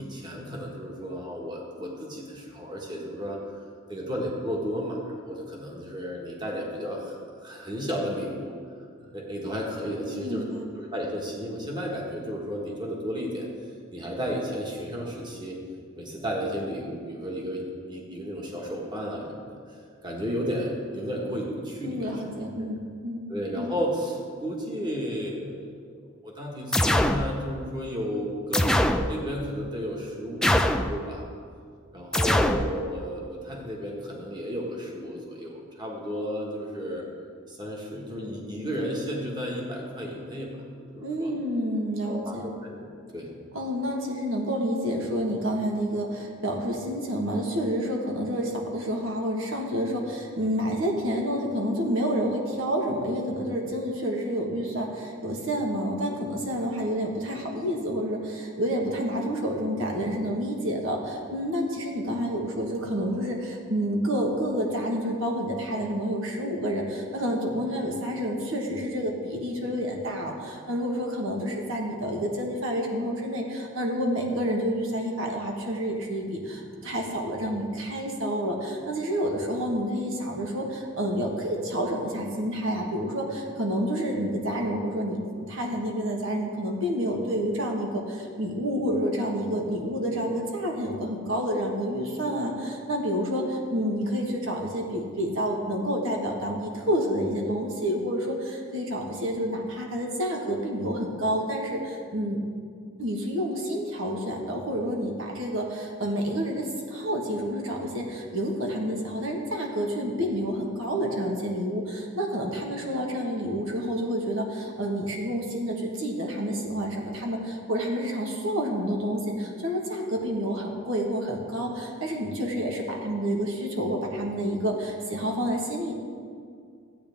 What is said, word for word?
以前可能就是说我我自己的时候，而且就是说那个赚的也不够多嘛，然后就可能就是你带点比较很很小的礼物，那那都还可以的，其实就是嗯嗯。就是带一份心意嘛。现在感觉就是说你赚的多了一点，你还带以前学生时期每次带的一些礼物，比如说一个一一个那种小手办啊什么的，感觉有点有点过意不去，有点好过。嗯对，然后估计我大体算算就是说有个那边可能得有十五个左右吧，然后我我我太太那边可能也有个十五左右，差不多就是三十，就是一一个人限制在一百块以内吧，就是说嗯，了解。花费，对。哦，那其实能够理解说你刚才的一个表述心情嘛，确实是可能就是小的时候啊，或者上学的时候，嗯，买一些便宜东西可能就没有人会挑什么，因为可能就是经济确实是有预算有限嘛，但可能现在的话有点不太好意思，或者说有点不太拿出手这种感觉是能理解的。嗯，那其实你刚才有说，就可能就是嗯各各个家庭，就是包括你的太太，可能有十五个人，那可能总共才有三十人，确实是这个比例确实有点大啊。那如果说可能就是在你的一个经济范围承受之内，那如果每个人就预算一百的话，确实也是一笔不太小的这样的开销了。那其实有的时候你可以想着说，嗯，也可以调整一下心态啊，比如说可能就是你的家人，或者说你太太那边的家人，可能并没有对于这样的一个礼物，或者说这样的一个礼物的这样一个价钱有个很高的这样一个预算啊。那比如说，嗯，你可以去找一些比比较能够代表当地特色的一些东西，或者说可以找一些就是哪怕它的价格并没有很高，但是嗯。你去用心挑选的，或者说你把这个呃每一个人的喜好记住，去找一些迎合他们的喜好，但是价格却并没有很高的这样一些礼物，那可能他们收到这样的礼物之后，就会觉得呃你是用心的去记得他们喜欢什么，他们或者他们日常需要什么的东西，虽然说价格并没有很贵或者很高，但是你确实也是把他们的一个需求或把他们的一个喜好放在心里。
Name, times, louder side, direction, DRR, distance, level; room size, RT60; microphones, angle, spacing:
voice 1, 0.0-3.6 3.9-5.0 5.3-7.2 7.4-8.5 9.0-10.5 10.8-13.5 13.9-15.6 16.0-22.1 23.3-25.7 26.2-31.2 31.9-37.0 37.5-40.5 40.9-41.3 42.0-42.7 43.1-43.3, equal, 20° right, -2 dB, 1.5 m, -33 dB
voice 2, 10.1-10.7 21.8-23.2 23.5-23.7 41.0-42.5 43.5-85.2 85.5-102.4 103.0-125.9, equal, 75° right, 0 dB, 1.4 m, -29 dB
blaster comb (Sytrus mltprcsng combine attck+tale)single, 26.7-27.2 28.5-29.1 30.4-30.9 32.1-32.6, left 1 dB, 5° left, 0.3 m, -22 dB
15.0 x 8.9 x 3.5 m, 2.2 s
head